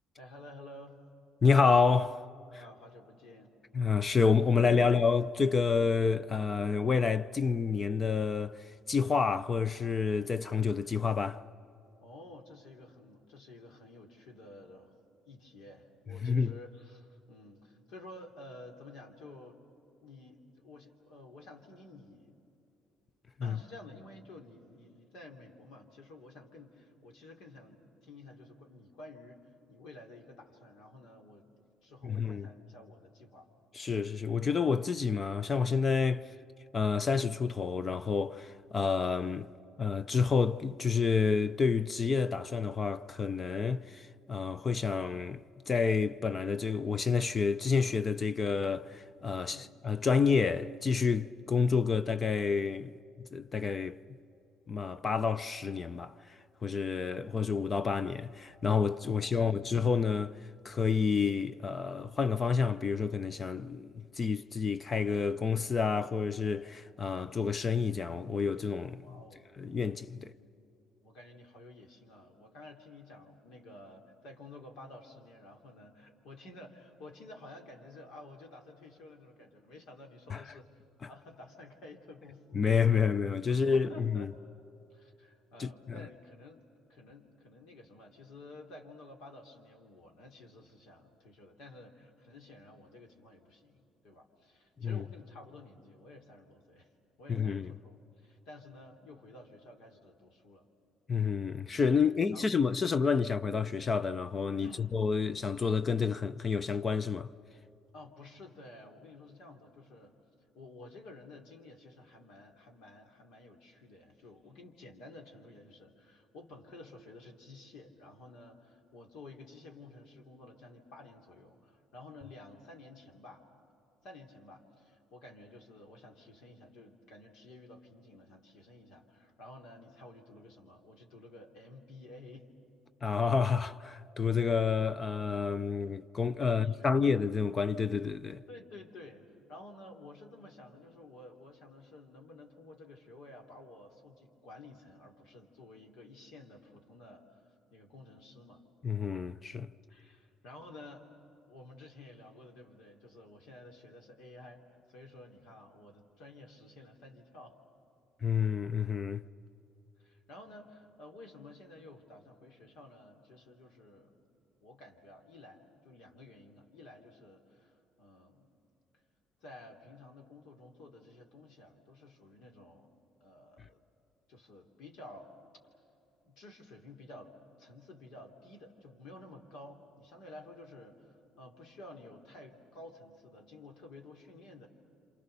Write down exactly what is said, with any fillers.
哎，hello hello，你好，你好，好久不见。啊、是我们我们来聊聊这个呃未来近年的计划，或者是在长久的计划吧。哦，这是一个很，这是一个很有趣的议题诶。我其实，嗯，所以说，呃，怎么讲？就你，我想，呃，我想听听你。是这样的，因为就你你你在美国嘛，其实我想更，我其实更想听一下，就是关你关于你未来的一个打算。然后呢，我之后会分享嗯哼，一下我的计划。是是是，我觉得我自己嘛，像我现在呃三十出头，然后呃呃之后就是对于职业的打算的话，可能呃会想在本来的这个我现在学之前学的这个呃呃专业继续工作个大概大概嘛八到十年吧，或是或是五到八年。然后我我希望我之后呢，可以呃换个方向，比如说可能想自己自己开一个公司啊，或者是呃做个生意这样，我有这种哇哦。这个愿景，对。我感觉你好有野心啊！我刚才听你讲那个在工作过八到十年，然后呢，我听着我听着好像感觉是啊，我就打算退休了那种感觉，没想到你说的是啊，打算开一个公司。没有没有没有，就是嗯，就啊，那嗯可能可能可能那个什么，其实，在工作个八到十年，我呢其实是想退休的，但是很显然我这个情况也不行，对吧？其实我嗯跟你差不多年纪，我也三十多岁，我也三十出嗯头，但是呢，又回到学校开始读书了。嗯，是那诶是什么是什么让你想回到学校的？然后你之后想做的跟这个很很有相关是吗？啊，不是的，我跟你说是这样子，就是我我这个人的经历其实还蛮还蛮还蛮有趣的，就我给你简单的陈述一下，就是我本科的时候学的是机械，然后呢，我作为一个机械工程师工作了将近八年左右，然后呢，两三年前吧，三年前吧，我感觉就是我想提升一下，就感觉职业遇到瓶颈了，想提升一下，然后呢，你猜我去读了个什么？我去读了个 M B A。啊，读这个呃工呃管理学。商业的这种管理，对对对对。对对对，然后呢，我是这么想的，就是我我想的是能不能通过这个学位啊，把我送进管理层，而不是作为一个一线的普通的那个工程师嘛。嗯哼，是。然后呢，我们之前也聊过的，对不对？就是我现在的学的是 A I，所以说你看啊，我的专业实现了三级跳。嗯嗯哼，然后呢，呃，为什么现在又打算回学校呢？其实就是我感觉啊，一来就两个原因啊，一来就是，嗯、在平常的工作中做的这些东西啊，都是属于那种呃，就是比较知识水平比较层次比较低的，就没有那么高。你相对来说就是呃，不需要你有太高层次的，经过特别多训练的。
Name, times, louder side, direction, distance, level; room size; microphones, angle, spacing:
voice 1, 0.2-1.0 2.5-3.6 4.5-5.0 12.0-15.0 15.3-19.6 20.0-22.4 23.4-33.5 49.5-49.7 59.1-59.6 69.0-69.4 70.1-70.5 71.0-83.0 83.5-84.3 84.9-86.6 86.9-96.9 97.2-100.7 102.3-102.5 104.6-104.9 107.9-110.1 110.5-123.4 124.0-132.5 136.5-137.0 138.5-148.6 149.9-151.1 151.5-157.6 160.0-164.2 164.6-168.6 169.4-172.9 173.2-173.8 174.3-175.3 176.2-184.7, left 2 dB, 75° left, 3.2 m, -52 dB
voice 2, 1.4-2.3 2.5-2.6 3.7-11.4 16.2-16.5 23.4-23.6 32.0-32.5 33.7-36.3 36.7-39.5 39.8-52.9 53.3-54.0 54.7-60.4 60.6-69.0 69.6-70.3 80.3-80.4 82.5-84.3 85.6-86.0 94.8-95.0 97.3-97.7 101.1-107.3 133.0-138.4 148.8-149.7 158.2-159.2, left 5 dB, 35° left, 0.6 m, -29 dB
28.5 x 27.0 x 6.9 m
supercardioid pair, 75°, 0 cm